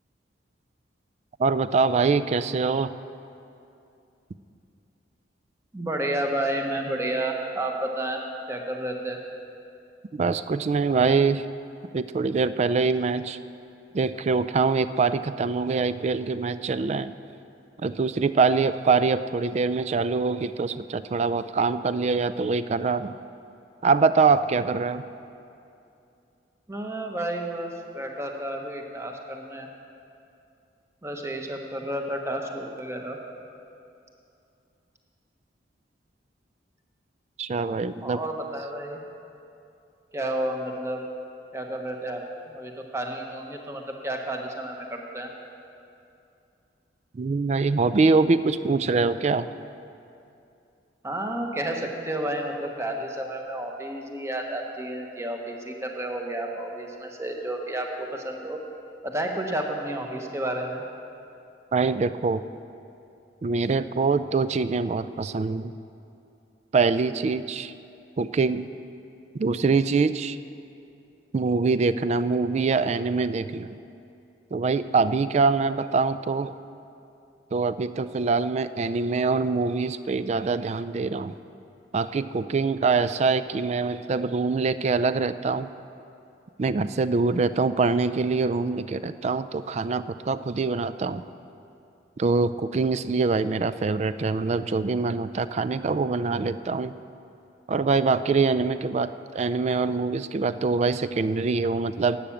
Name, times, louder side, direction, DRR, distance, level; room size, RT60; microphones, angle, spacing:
voice 1, 1.4-2.9 10.1-11.4 11.9-13.4 13.9-17.1 17.8-23.1 23.8-25.1 37.4-38.2 47.1-49.5 61.7-62.4 63.4-65.7 66.7-67.7 68.2-68.7 69.4-70.4 71.3-73.8 74.5-76.5 77.5-81.3 81.9-85.7 86.6-91.2 92.2-96.9 97.7-102.2, right 4 dB, 35° right, 14 dB, 0.3 m, -24 dB
voice 2, 5.7-8.2 8.5-9.2 26.7-29.7 31.0-33.2 38.0-39.0 40.1-41.0 41.5-45.3 51.0-58.6 59.0-60.8, right 1 dB, 15° right, 2 dB, 1.1 m, -31 dB
12.0 x 8.9 x 7.2 m, 2.7 s
head